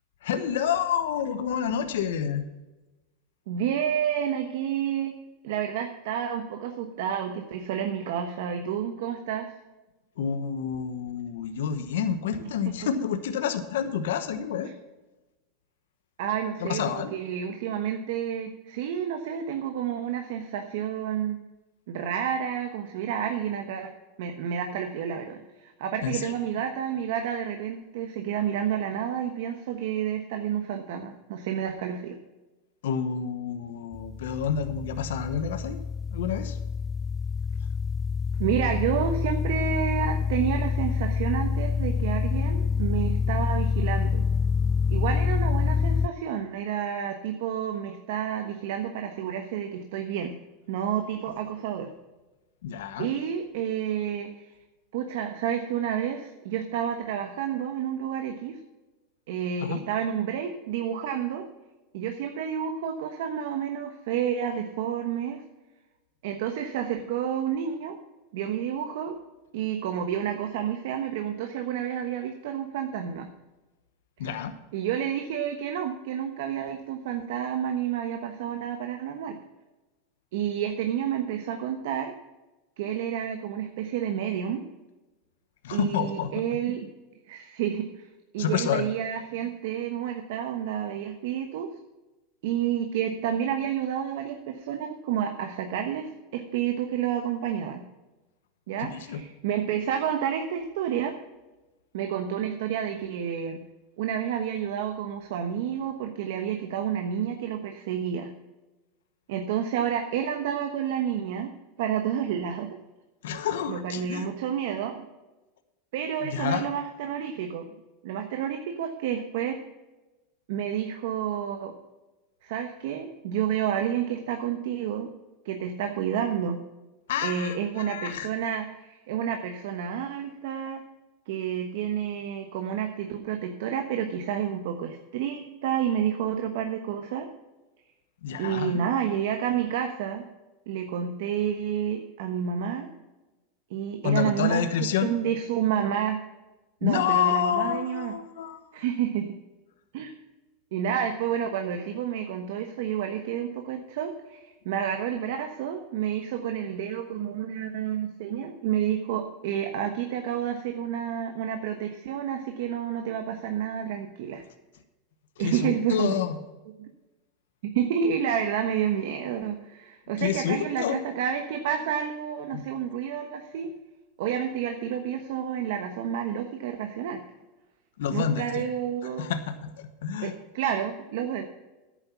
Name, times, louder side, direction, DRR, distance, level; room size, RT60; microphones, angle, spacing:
voice 1, 0.2-2.4 10.2-14.7 16.6-17.1 26.0-26.3 32.8-35.8 36.1-36.6 52.6-53.1 59.6-59.8 74.2-74.5 85.6-86.3 88.4-88.9 98.8-99.2 113.2-114.3 116.2-116.7 127.1-128.3 138.2-138.8 144.0-145.1 146.8-148.6 165.4-166.4 170.2-171.0 172.5-172.6 178.0-178.6 179.2-180.3, left 8 dB, 85° left, 9 dB, 1.1 m, -28 dB
voice 2, 3.5-5.2 5.4-9.5 14.6-14.7 16.2-21.4 21.9-23.9 24.2-32.2 38.4-44.2 44.9-50.3 50.7-51.9 53.0-54.5 54.9-58.6 59.3-61.4 61.9-65.4 66.2-68.0 68.3-69.2 69.5-73.3 74.2-74.3 74.7-79.4 80.3-82.1 82.8-84.6 85.7-86.8 87.3-88.1 88.3-91.7 92.4-97.8 98.7-101.1 101.9-103.6 104.0-108.3 109.3-111.5 111.8-112.7 113.7-115.0 115.9-117.7 118.0-119.6 120.5-121.7 122.4-125.1 125.4-126.6 127.2-130.8 131.3-137.3 138.4-140.2 140.7-142.9 143.7-144.6 145.0-146.2 146.8-148.1 148.7-149.3 149.9-150.1 150.7-164.4 165.4-166.2 166.8-166.9 167.6-173.7 174.2-177.2 178.1-179.3 180.2-181.4, right 9 dB, 70° right, 5 dB, 1.2 m, -30 dB
sound 1, 33.9-46.1, left 5 dB, 15° left, 0.3 m, -27 dB
11.0 x 8.9 x 5.9 m, 1.1 s
supercardioid pair, 140°, 0 cm